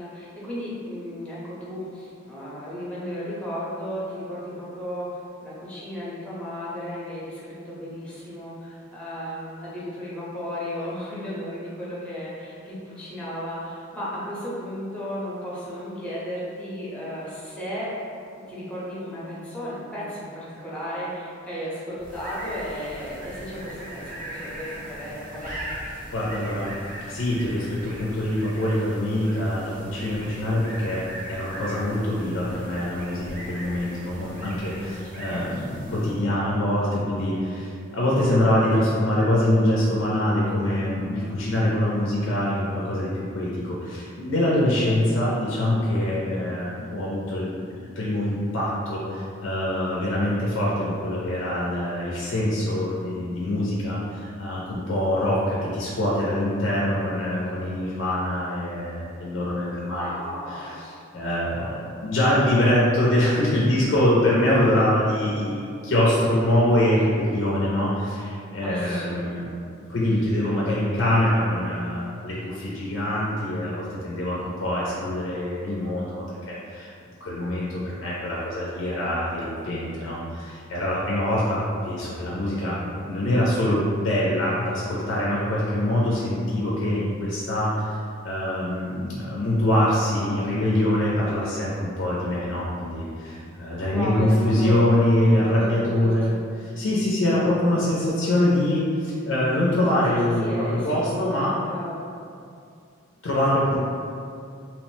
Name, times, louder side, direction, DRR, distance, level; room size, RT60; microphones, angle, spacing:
voice 1, 0.0-17.9 18.5-25.6 34.6-35.2 59.9-61.1 61.5-61.7 62.7-62.9 68.6-69.6 70.1-70.2 93.8-95.0 95.3-96.4 99.9-100.0 100.4-101.3 101.6-102.0, equal, 5° left, -8 dB, 0.6 m, -34 dB
sound 1, 22.0-36.3, right 1 dB, 40° right, 0.4 m, -39 dB
voice 2, 26.1-47.7 48.0-60.1 60.5-69.4 69.9-76.9 77.2-88.0 88.2-96.3 96.6-101.5 103.2-103.8, left 1 dB, 65° left, -6 dB, 0.4 m, -24 dB
2.9 x 2.0 x 3.0 m, 2.4 s
head